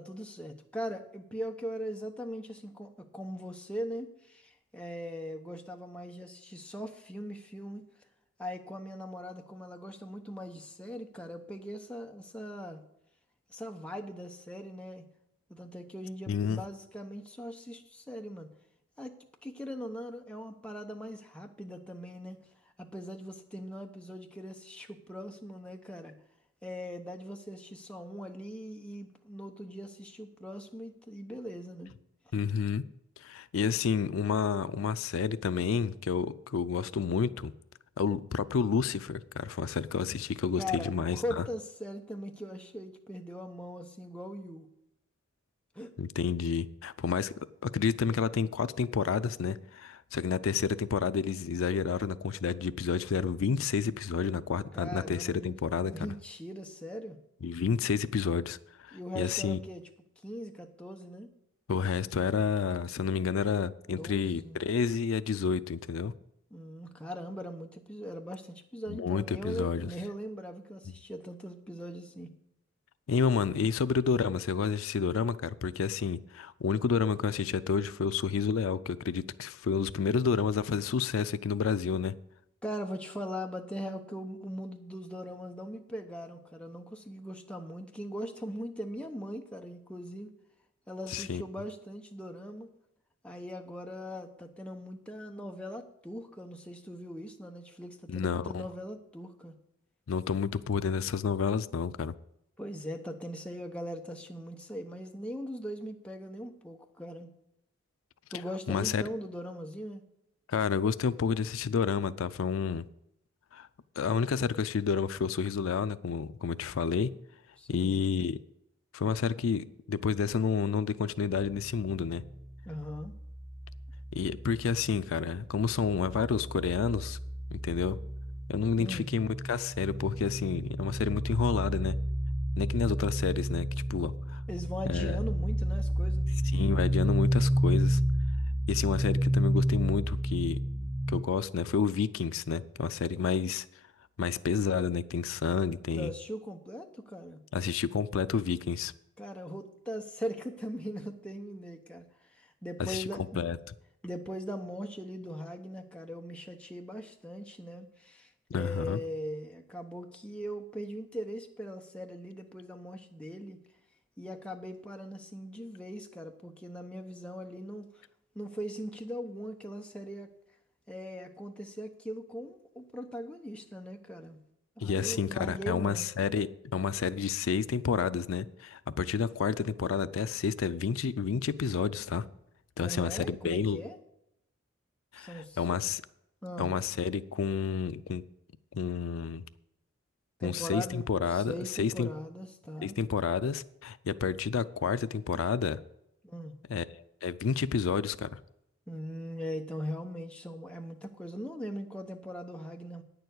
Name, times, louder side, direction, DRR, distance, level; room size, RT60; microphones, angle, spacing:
voice 1, 0.0-7.8 8.4-12.8 13.5-15.0 15.5-18.5 19.0-22.4 22.8-26.1 26.6-31.9 40.6-44.7 45.7-45.9 54.7-55.5 55.8-57.2 58.9-59.8 60.2-61.3 63.9-64.6 66.5-72.3 82.6-90.3 90.9-92.7 93.2-99.5 102.6-107.3 108.3-110.0 117.6-118.0 122.7-123.1 128.8-129.1 134.5-136.3 145.9-147.4 149.2-153.4 154.0-163.6 164.2-167.9 168.3-170.3 170.9-174.4 174.8-176.1 182.8-184.0 185.2-185.8 186.4-186.7 190.4-193.0 196.2-196.6 198.9-203.0, equal, 5° left, 3 dB, 0.9 m, -40 dB
voice 2, 16.3-16.6 32.3-32.8 33.2-37.5 38.0-41.4 46.0-47.3 47.6-56.1 57.4-59.6 61.7-66.1 68.9-69.9 73.1-82.1 91.1-91.4 98.1-98.6 100.1-102.1 108.7-109.0 110.5-112.8 113.5-113.7 114.0-117.1 117.7-118.4 118.9-122.2 124.1-127.2 127.5-128.0 128.5-132.0 132.6-134.4 134.9-135.2 136.5-138.0 138.7-140.6 141.1-143.7 144.2-146.1 147.5-148.9 152.8-153.6 158.5-159.0 174.8-182.3 182.8-183.8 185.1-186.0 186.6-188.2 188.7-189.4 190.4-192.1 192.8-195.8 196.7-196.8 197.2-198.4, left 6 dB, 85° left, 15 dB, 0.4 m, -30 dB
sound 1, 121.3-125.1 125.4-141.2, equal, 10° right, 0.5 m, -31 dB
9.4 x 6.9 x 7.9 m, 0.81 s
head